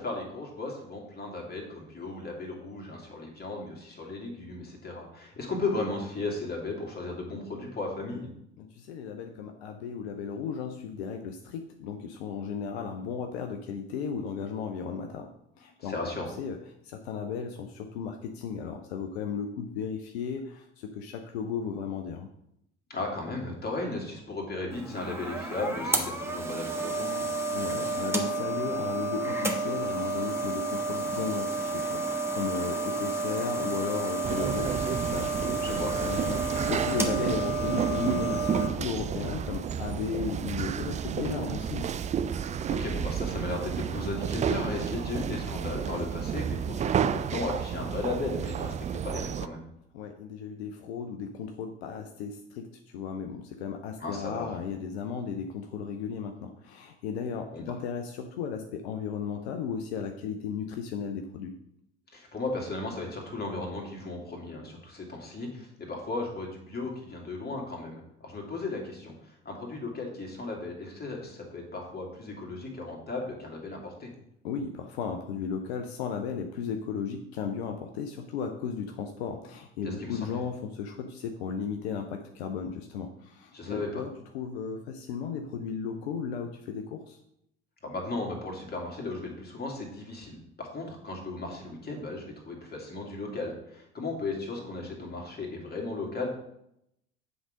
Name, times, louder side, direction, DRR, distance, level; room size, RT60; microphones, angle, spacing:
voice 1, 0.0-8.3 15.8-16.3 22.9-27.3 35.6-35.9 42.7-48.7 49.0-49.7 54.0-54.6 57.5-57.8 62.1-74.1 79.8-80.4 83.5-84.0 87.8-96.3, left 2 dB, 30° left, 0 dB, 2.4 m, -36 dB
voice 2, 8.6-15.3 15.6-15.9 16.4-16.6 16.8-22.3 27.5-35.6 36.0-41.9 49.9-61.5 74.4-87.2, left 6 dB, 75° left, 5 dB, 0.7 m, -35 dB
sound 1, 24.7-38.7, right 2 dB, 10° right, 1.1 m, -31 dB
sound 2, 34.2-49.5, right 8 dB, 25° right, 0.3 m, -31 dB
8.0 x 3.7 x 5.0 m, 0.77 s
hypercardioid pair, 60°, 32 cm